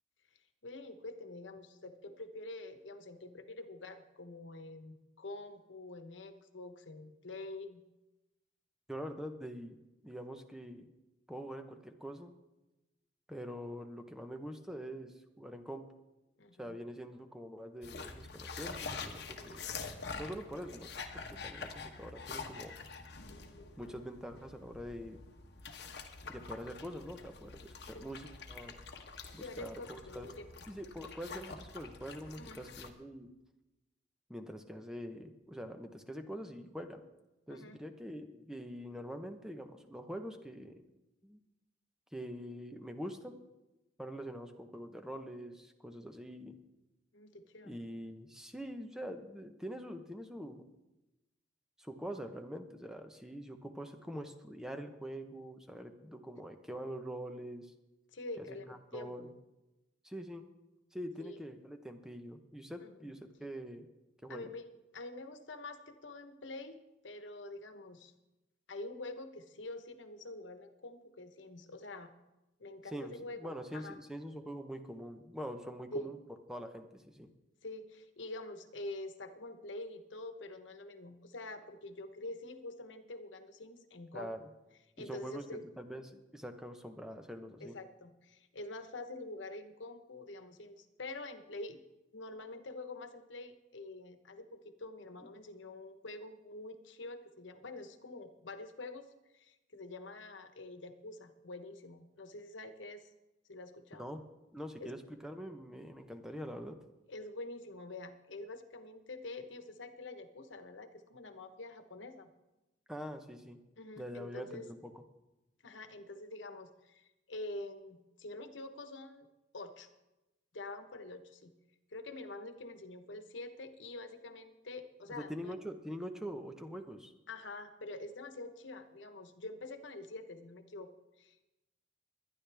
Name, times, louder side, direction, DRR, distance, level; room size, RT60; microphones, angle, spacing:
voice 1, 0.6-7.8 16.4-16.8 27.9-28.1 29.4-30.5 32.4-32.6 37.5-37.8 47.1-47.8 58.1-59.3 61.2-61.4 62.8-63.1 64.3-64.7 64.9-66.8 67.0-68.1 68.7-72.1 72.6-74.0 75.9-76.1 77.6-84.3 85.0-85.6 87.6-91.8 92.1-103.1 103.5-104.1 104.8-105.0 107.1-112.3 113.8-114.6 115.6-119.9 120.5-121.5 121.9-125.6 127.3-130.9 131.2-131.4, left 2 dB, 90° left, 9 dB, 1.1 m, -46 dB
voice 2, 8.9-9.8 10.0-10.9 11.3-12.3 13.3-15.9 16.6-19.6 20.2-20.9 21.1-22.7 23.8-25.2 26.3-28.7 29.3-30.3 30.7-33.3 34.3-37.0 37.5-40.7 41.2-41.4 42.1-43.4 44.0-46.6 47.6-50.6 51.8-57.7 58.4-58.5 58.9-59.3 60.0-60.4 60.9-63.9 64.2-64.5 72.9-73.1 73.4-76.2 76.5-77.3 84.1-84.5 85.0-85.4 85.8-87.8 104.0-104.2 104.5-106.8 112.9-113.6 114.0-115.0 125.1-127.1, equal, 5° right, 6 dB, 0.9 m, -44 dB
Dogs Drinking Water, 17.8-32.9, left 4 dB, 60° left, 1.2 m, -46 dB
22.0 x 10.5 x 3.5 m, 0.99 s
head